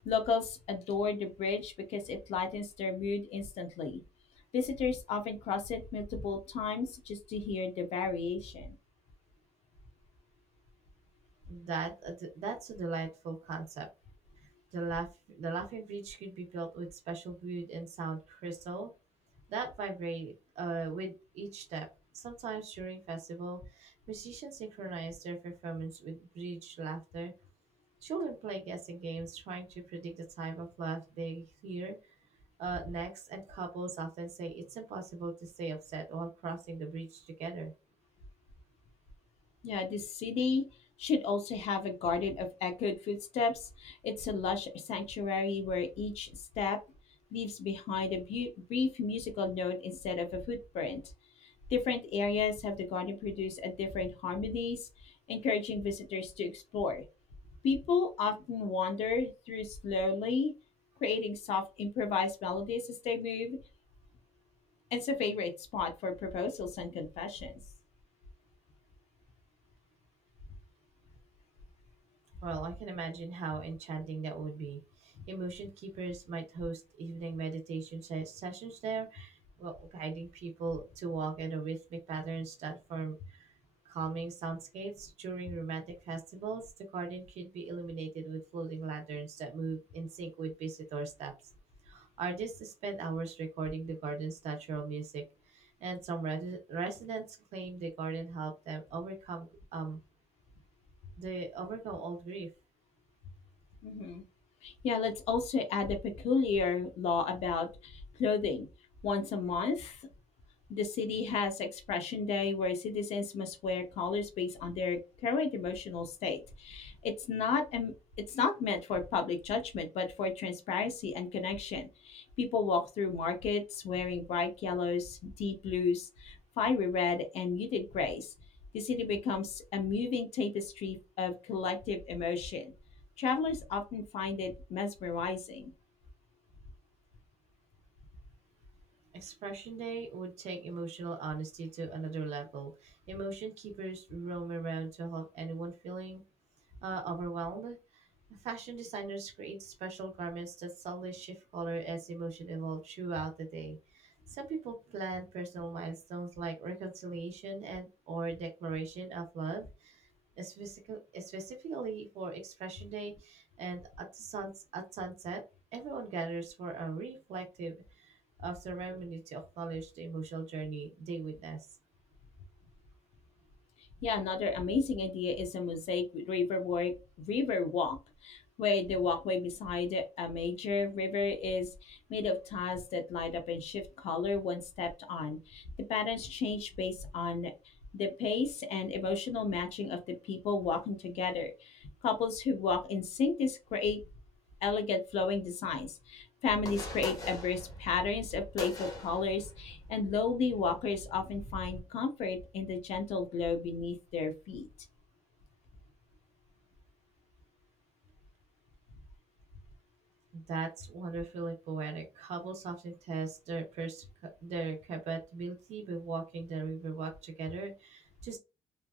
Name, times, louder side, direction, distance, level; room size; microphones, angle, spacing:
voice 1, 0.0-4.0 4.5-8.7 39.6-40.6 41.0-46.3 46.6-46.8 47.3-51.0 51.7-57.0 57.6-60.5 61.0-63.6 64.9-67.5 103.8-104.2 104.6-108.7 109.0-110.0 110.7-117.9 118.3-128.3 128.7-132.7 133.2-135.7 174.0-176.9 177.2-178.0 178.2-185.6 185.9-187.5 187.9-194.0 194.6-204.7, left 5 dB, 75° left, 0.7 m, -33 dB
voice 2, 11.5-13.9 14.7-18.9 19.5-21.9 22.1-27.3 28.0-32.0 32.6-37.7 72.4-83.5 83.8-86.6 86.9-91.3 91.9-97.2 97.5-100.0 101.2-102.5 139.1-146.2 146.8-148.1 148.4-160.1 160.4-165.4 165.7-171.7 210.3-218.4, right 4 dB, 80° right, 1.0 m, -39 dB
sound 1, 196.5-201.8, left 1 dB, 30° left, 0.8 m, -43 dB
3.1 x 2.3 x 2.3 m
cardioid pair, 155°, 11 cm